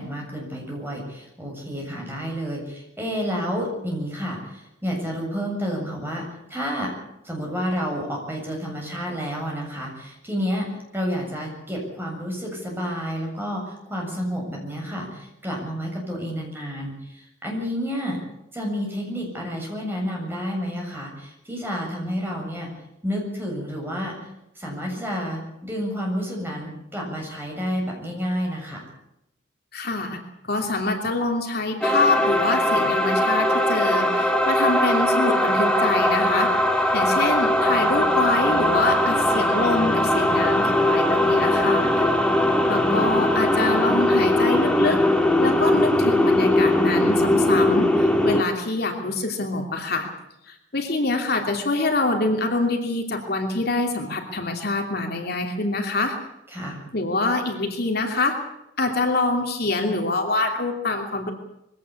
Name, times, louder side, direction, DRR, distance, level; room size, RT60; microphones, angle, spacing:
voice 1, 0.0-6.9 7.2-18.2 18.5-22.7 23.0-24.3 24.5-28.9 56.5-56.8, equal, 10° right, -1 dB, 7.5 m, -30 dB
voice 2, 29.7-30.2 30.4-36.5 36.9-42.1 42.7-45.0 45.4-50.1 50.5-56.2 56.9-58.3 58.8-61.3, left 2 dB, 55° left, 3 dB, 2.9 m, -25 dB
sound 1, 31.8-48.4, left 1 dB, 5° left, 1.9 m, -20 dB
22.5 x 17.0 x 8.5 m, 0.85 s
head